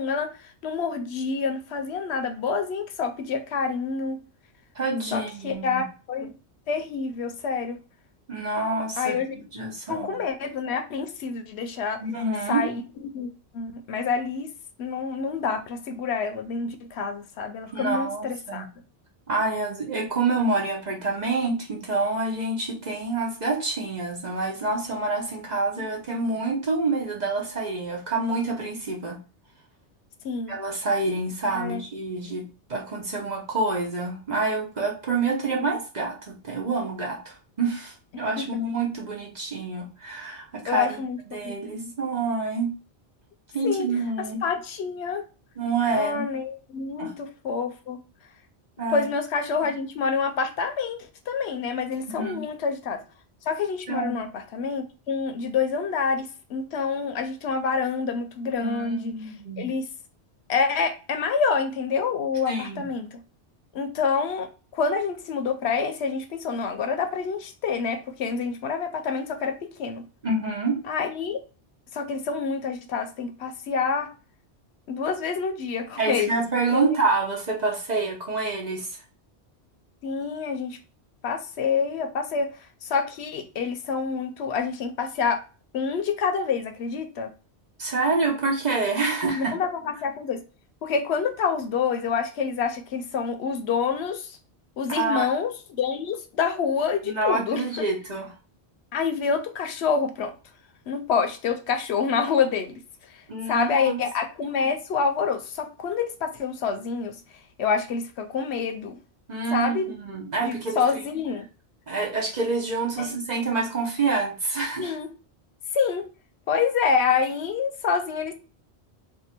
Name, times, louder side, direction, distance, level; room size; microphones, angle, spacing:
voice 1, 0.0-4.2 5.1-6.3 6.7-7.8 9.0-9.4 9.9-12.0 12.5-12.8 13.1-14.5 14.8-18.6 25.8-25.9 30.2-30.5 31.6-31.8 35.5-35.7 38.1-38.5 40.7-41.9 43.6-43.9 44.4-45.2 45.9-48.0 48.9-53.0 53.5-59.2 59.6-59.8 60.5-63.2 63.7-70.0 70.9-71.4 71.9-74.1 74.9-76.4 76.7-76.9 80.0-80.8 81.2-82.5 82.8-85.4 85.7-87.3 89.4-90.4 90.8-94.4 94.8-97.6 98.9-100.3 100.9-102.8 103.5-107.2 107.6-109.0 109.5-109.9 110.4-111.5 113.0-113.2 114.8-115.1 115.7-116.1 116.5-118.3, left 5 dB, 75° left, 0.8 m, -27 dB
voice 2, 4.7-5.8 8.3-9.2 9.5-10.2 12.0-12.7 17.7-18.7 19.3-29.2 30.5-41.0 41.3-42.7 43.5-44.4 45.6-46.2 47.0-47.1 48.8-49.1 52.2-52.4 53.9-54.2 58.6-59.7 62.5-62.9 70.2-70.8 76.0-79.0 87.8-89.5 94.9-95.3 97.0-98.3 103.3-104.0 109.3-110.8 111.9-115.0, right 3 dB, 40° right, 0.9 m, -27 dB
2.7 x 2.5 x 4.2 m
omnidirectional pair, 1.1 m